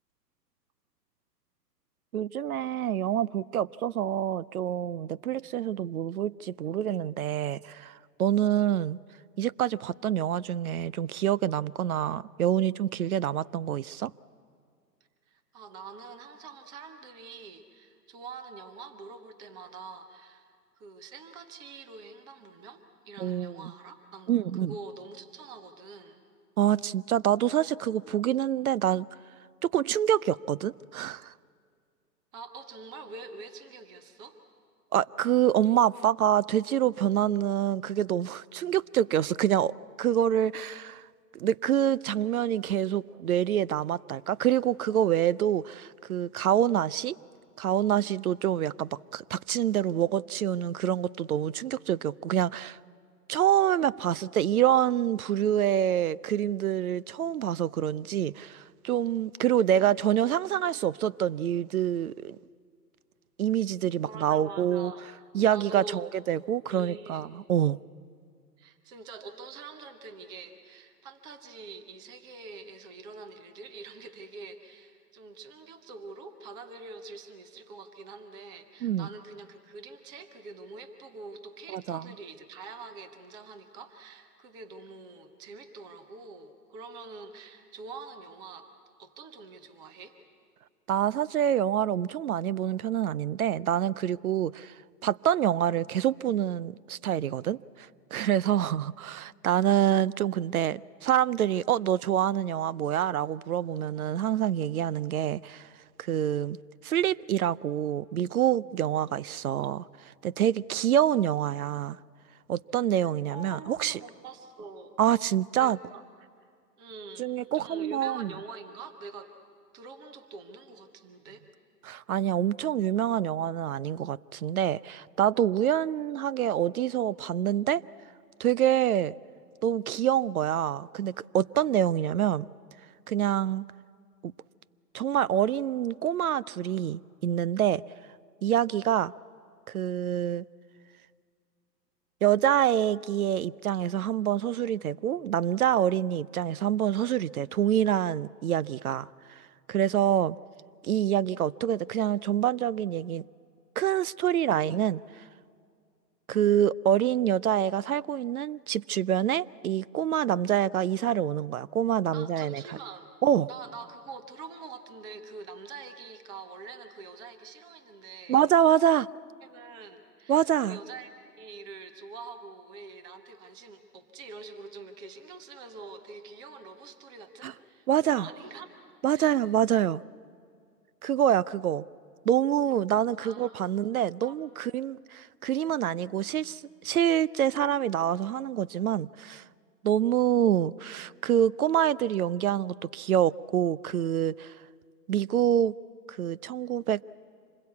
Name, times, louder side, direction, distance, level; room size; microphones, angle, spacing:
voice 1, 2.1-9.0 9.4-14.1 23.2-23.7 24.3-24.8 26.6-29.1 29.6-31.3 34.9-39.7 40.0-41.1 41.4-47.2 47.6-52.8 53.3-62.4 63.4-64.9 65.3-67.8 78.8-79.1 81.7-82.1 90.9-94.7 95.0-105.7 106.0-106.6 106.8-109.9 110.2-112.0 112.5-114.0 115.0-115.8 117.2-118.3 121.8-127.8 128.4-129.1 129.6-132.5 133.1-133.7 134.2-134.3 134.9-137.8 138.4-139.1 139.7-140.4 142.2-150.4 150.8-153.3 153.8-155.2 156.3-162.8 163.2-163.5 168.3-169.1 170.3-170.8 177.4-177.5 177.9-178.3 179.0-180.0 181.0-181.9 182.3-189.4 189.8-194.5 195.1-195.8 196.1-197.0, right 11 dB, 60° right, 0.6 m, -26 dB
voice 2, 15.3-26.2 32.3-34.4 64.0-65.0 65.5-66.1 66.7-67.3 68.6-88.7 89.0-90.2 112.9-115.0 115.6-116.3 116.8-119.3 119.7-121.5 162.1-163.1 163.5-168.4 169.4-171.1 171.4-178.7 179.1-179.4 183.2-183.6 184.2-184.4, right 4 dB, 10° right, 0.6 m, -45 dB
26.5 x 21.0 x 8.3 m
hypercardioid pair, 135°, 50 cm